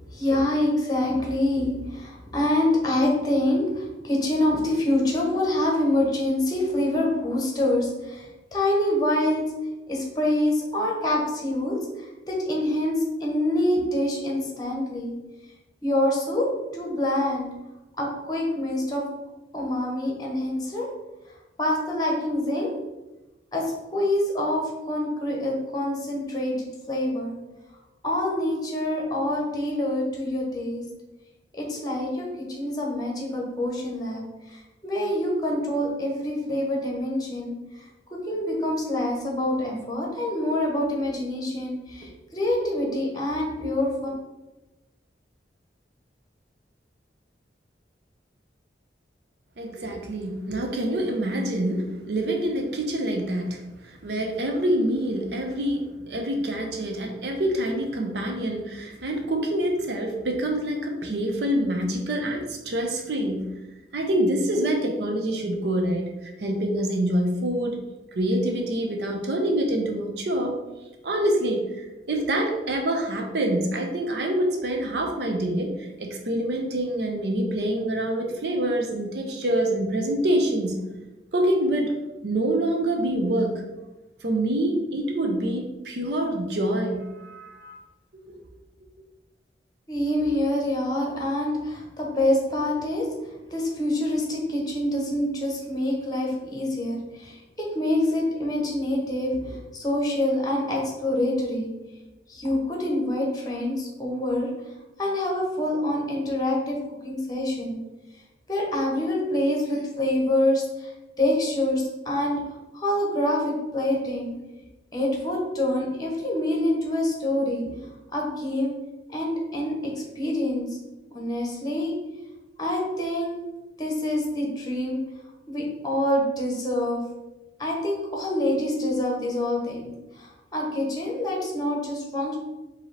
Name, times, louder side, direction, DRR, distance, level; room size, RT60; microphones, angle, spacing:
voice 1, 0.0-9.5 9.9-15.1 15.8-17.5 18.0-19.0 19.5-20.9 21.6-22.7 23.5-27.4 28.0-30.9 31.5-37.8 38.1-44.1 89.9-93.1 93.5-101.7 102.3-104.5 105.0-106.8 107.0-107.8 108.5-110.9 111.2-112.4 112.7-114.4 114.9-117.7 118.1-118.7 119.1-120.7 121.1-122.0 122.6-123.4 123.8-125.0 125.5-127.0 127.6-132.4, left 1 dB, 20° left, -1 dB, 0.9 m, -26 dB
voice 2, 49.6-63.5 63.9-67.8 68.1-70.6 71.0-80.8 81.3-81.9 82.2-83.6 84.2-87.8 88.3-88.4, right 1 dB, 65° right, 2 dB, 0.6 m, -26 dB
4.7 x 2.8 x 3.2 m, 1.1 s
head